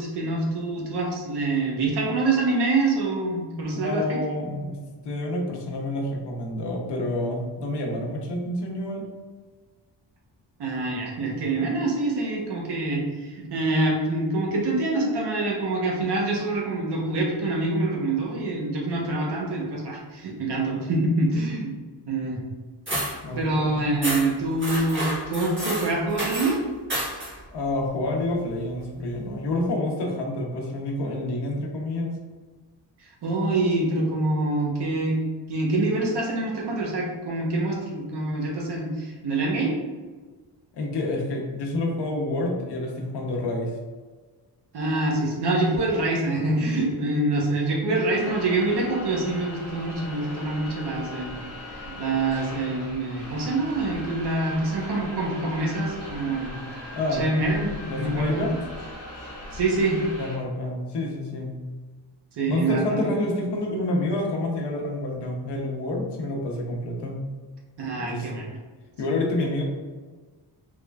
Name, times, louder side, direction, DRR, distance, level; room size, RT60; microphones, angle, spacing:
voice 1, 0.0-4.2 10.6-21.7 22.1-22.4 23.3-26.6 33.2-35.2 35.5-39.8 44.7-51.4 51.7-56.6 57.1-58.5 59.5-60.0 62.3-63.1 67.8-68.5 69.0-69.1, right 2 dB, 65° right, -2 dB, 0.9 m, -25 dB
voice 2, 3.7-4.8 5.0-9.1 23.2-23.9 27.5-32.1 40.7-43.7 56.9-57.2 57.9-58.6 60.2-61.6 62.5-67.2 68.0-68.3 69.0-69.6, left 1 dB, 70° left, 0 dB, 0.8 m, -28 dB
sound 1, 22.9-23.2 24.0-24.3 24.6-26.6 26.9-27.3, right 1 dB, 25° right, 1.4 m, -29 dB
sound 2, 48.1-60.4, left 1 dB, 35° left, 1.3 m, -39 dB
3.6 x 3.2 x 2.3 m, 1.4 s
wide cardioid pair, 160°, 43 cm